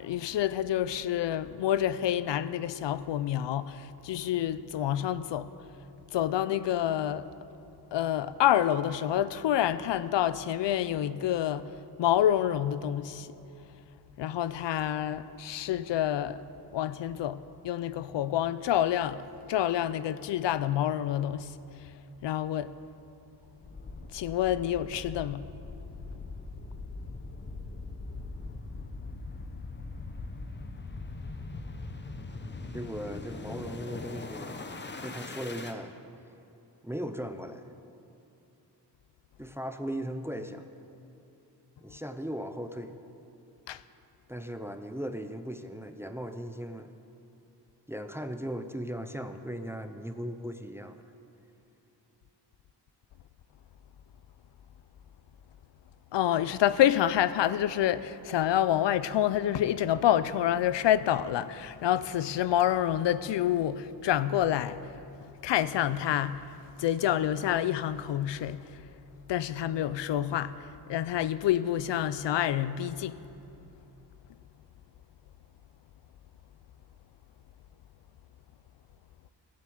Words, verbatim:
于是他就是摸着黑，拿着那个小火苗，继续往上走，走到那个呃二楼的时候，他突然看到前面有一个毛茸茸的东西，然后他试着往前走，用那个火光照亮照亮那个巨大的毛茸茸的东西，然后问：“请问你有吃的吗？”结果这个毛茸茸的东西被他说了一下，没有转过来，就发出了一声怪响。你吓得又往后退，但是吧，你饿得已经不行了，眼冒金星了，眼看着就就要像被人家迷昏过去一样。哦，于是他非常害怕，他就是想要往外冲，他就是一整个暴冲，然后就摔倒了。然后此时毛茸茸的巨物转过来，看向他，嘴角流下了一行口水，但是他没有说话，让他一步一步向小矮人逼近。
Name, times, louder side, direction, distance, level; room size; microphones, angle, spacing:
voice 1, 0.0-5.5 6.1-7.3 7.9-11.7 12.0-13.3 14.2-16.4 16.7-21.5 22.2-22.7 24.1-25.5 43.7-43.8 56.1-65.0 65.4-66.5 66.8-68.6 69.3-73.2, left 11 dB, 85° left, 0.6 m, -28 dB
sound 1, 23.5-35.7, left 3 dB, 25° left, 0.7 m, -41 dB
voice 2, 32.7-34.7 35.0-36.0 36.8-37.7 39.4-40.7 41.8-43.0 44.3-46.9 47.9-51.0, equal, 5° right, 0.4 m, -38 dB
16.0 x 7.7 x 7.8 m
wide cardioid pair, 155°, 42 cm